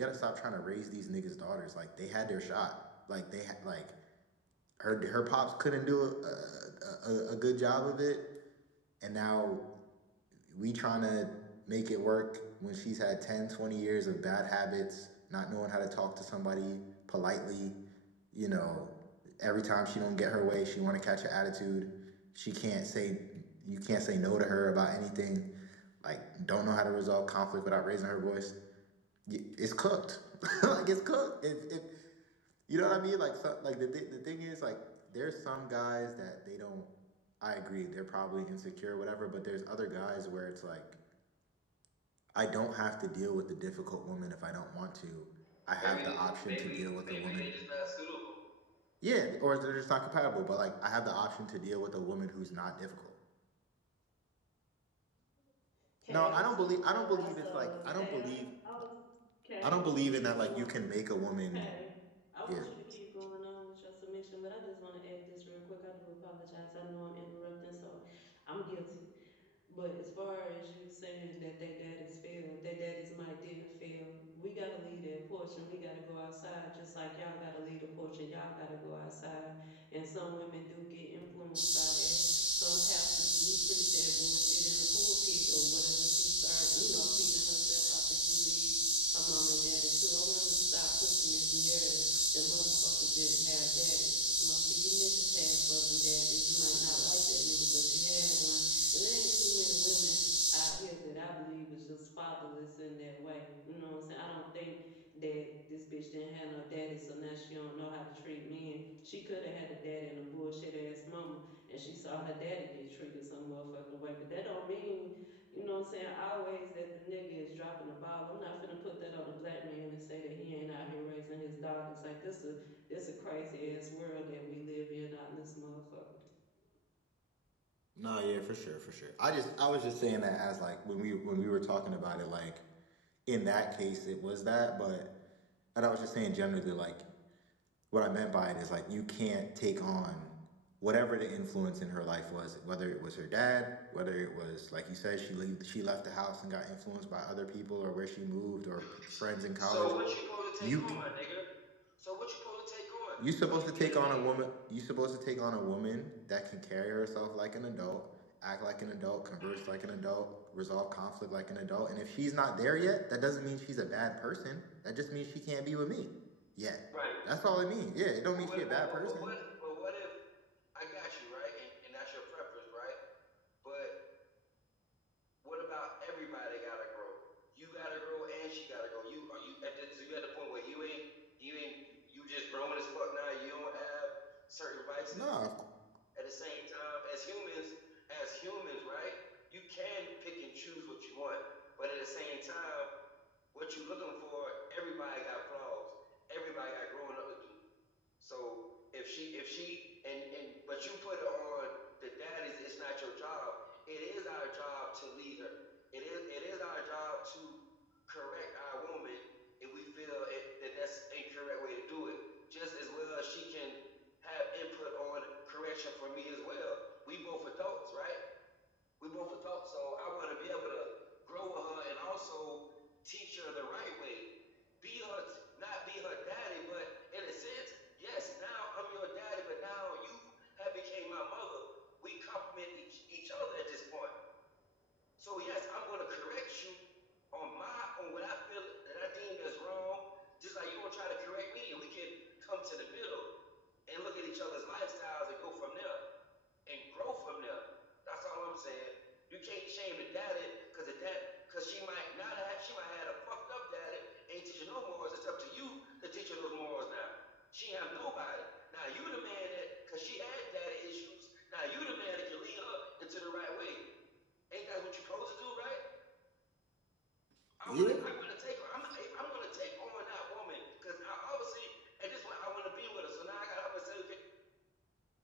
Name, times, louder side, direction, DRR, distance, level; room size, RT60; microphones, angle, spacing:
voice 1, 0.0-2.7 3.1-3.9 4.8-8.2 9.0-9.6 10.5-11.3 11.7-12.3 12.6-16.8 17.1-17.7 18.3-18.9 19.4-21.9 22.4-28.5 29.3-31.8 32.7-34.8 35.1-36.9 37.4-40.8 42.3-45.3 45.7-47.5 49.0-53.1 56.1-58.4 59.6-61.7 62.5-62.6 128.0-132.5 133.3-135.1 135.8-136.9 137.9-140.3 140.8-149.9 150.6-150.8 153.2-158.1 158.4-166.1 166.6-166.8 167.3-169.3 185.1-185.5 267.7-268.0, right 4 dB, 75° right, 10 dB, 0.4 m, -36 dB
voice 2, 45.4-46.2 46.5-48.4 148.8-149.2 149.6-151.4 152.0-153.2 153.5-154.2 159.4-159.9 166.9-167.3 168.4-170.1 170.7-172.9 173.6-173.9 175.4-177.2 177.5-181.0 181.4-184.1 184.5-185.4 186.1-189.1 189.5-191.4 191.8-192.9 193.5-195.8 196.3-197.5 198.2-198.6 198.9-199.8 200.0-201.7 202.0-205.5 205.9-207.6 208.1-209.2 209.6-212.2 212.5-213.8 214.2-216.8 217.1-218.2 219.0-220.9 221.3-222.6 223.0-224.2 224.8-227.7 228.0-231.6 232.0-234.1 235.2-236.8 237.3-242.1 242.4-243.2 243.9-246.0 246.7-247.6 248.1-248.9 249.3-250.5 250.7-251.2 251.5-257.1 257.5-263.8 264.5-265.8 267.6-274.1, left 1 dB, 15° left, -2 dB, 1.2 m, -45 dB
voice 3, 56.0-58.4 58.6-58.9 59.4-59.9 60.2-60.7 61.5-61.9 62.3-88.7 89.1-126.0, equal, 60° left, -4 dB, 1.9 m, -46 dB
sound 1, 81.5-100.7, right 1 dB, 5° right, 0.7 m, -32 dB
11.5 x 5.3 x 2.5 m, 1.1 s
head